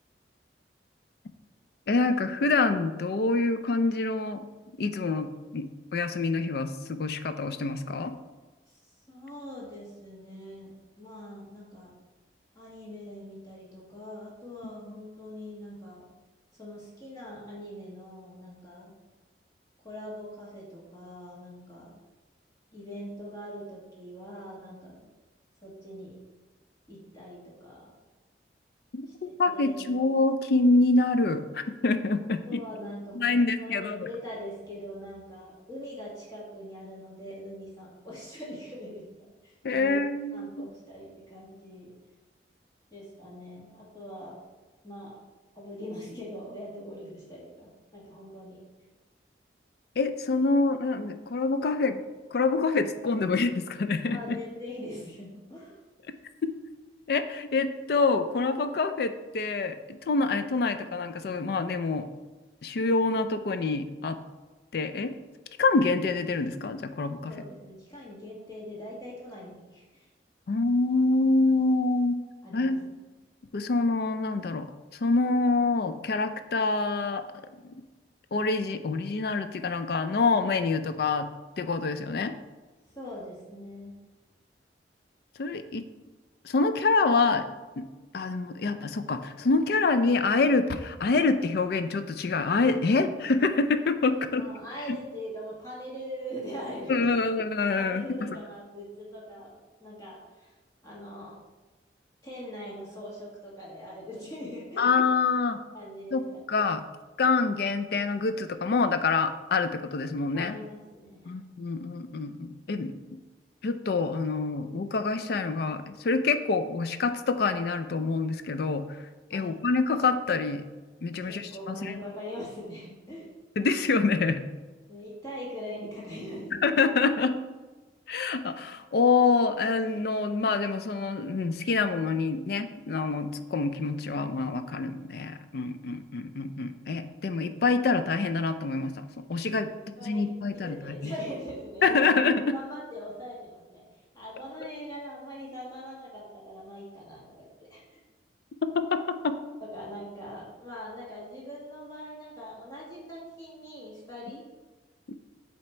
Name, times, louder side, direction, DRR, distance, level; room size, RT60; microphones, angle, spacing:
voice 1, 1.9-4.4 4.8-8.1 28.9-32.6 33.1-34.1 39.6-40.6 50.0-52.0 52.3-54.4 57.1-62.1 62.6-64.2 64.7-65.1 65.6-67.4 70.5-72.2 72.5-72.8 73.5-74.7 75.0-77.2 77.6-77.7 78.3-81.3 81.6-82.3 85.4-85.9 86.4-87.5 87.8-87.9 88.1-94.4 96.9-98.0 104.8-105.6 106.1-106.2 106.5-106.8 107.2-110.5 111.3-112.9 113.6-119.0 119.3-120.6 121.0-122.0 123.6-124.4 126.6-127.4 128.1-139.0 139.3-139.7 140.0-141.1 141.8-142.5 148.9-149.3 155.1-155.2, left 3 dB, 60° left, 10 dB, 0.4 m, -26 dB
voice 2, 9.1-11.9 12.6-16.1 16.6-19.0 19.8-22.0 22.7-25.1 25.6-26.2 26.9-28.0 29.1-29.9 32.5-39.9 40.3-41.9 42.9-44.4 44.8-45.2 45.6-48.6 54.1-55.8 67.2-70.1 72.4-72.8 82.9-84.0 94.1-97.2 97.7-99.5 99.8-100.5 100.8-101.4 102.2-105.0 105.7-106.4 110.3-111.3 119.3-119.6 121.1-123.3 124.9-126.7 139.6-142.2 142.5-143.9 144.1-148.0 149.6-154.5, equal, 20° left, -7 dB, 1.8 m, -42 dB
7.4 x 2.9 x 4.4 m, 1.2 s
head